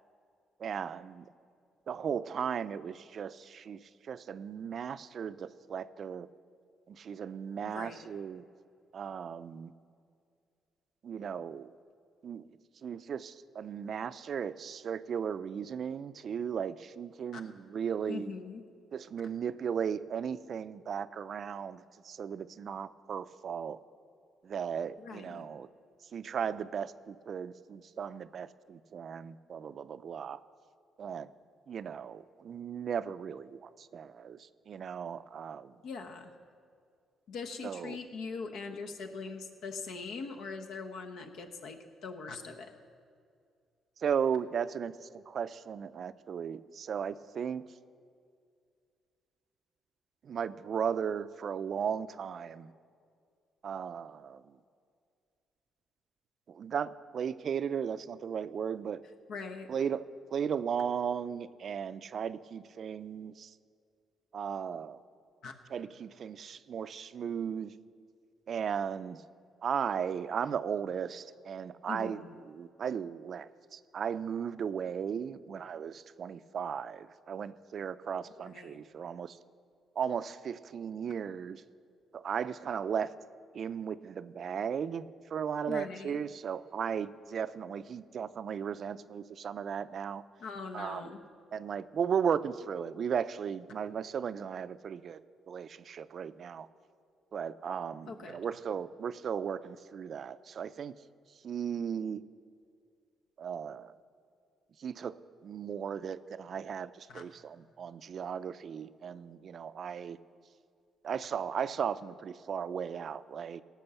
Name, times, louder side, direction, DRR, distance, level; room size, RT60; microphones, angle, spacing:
voice 1, 0.6-1.3 1.9-6.3 6.9-8.4 8.9-9.7 11.0-11.7 12.2-12.5 12.8-18.3 18.9-23.8 24.4-25.7 26.1-30.4 31.0-31.3 31.7-35.8 37.6-38.0 44.0-47.6 50.2-52.7 53.6-54.6 56.5-59.0 59.7-63.5 64.3-65.0 65.7-67.7 68.5-69.2 69.6-79.4 80.0-81.6 82.1-83.1 83.5-90.2 90.7-91.1 91.5-96.7 97.3-100.9 101.4-102.2 103.4-103.9 104.8-110.2 111.0-113.6, right 7 dB, 55° right, 14 dB, 0.4 m, -36 dB
voice 2, 7.6-8.0 17.3-17.4 18.1-18.6 25.0-25.4 35.8-36.3 37.3-42.7 59.3-59.7 65.4-65.5 71.9-72.3 78.4-78.8 85.7-86.2 90.4-91.2 98.1-98.4 107.1-107.3, left 4 dB, 75° left, 4 dB, 1.1 m, -42 dB
17.0 x 6.0 x 7.0 m, 2.3 s
cardioid pair, 90°, 0 cm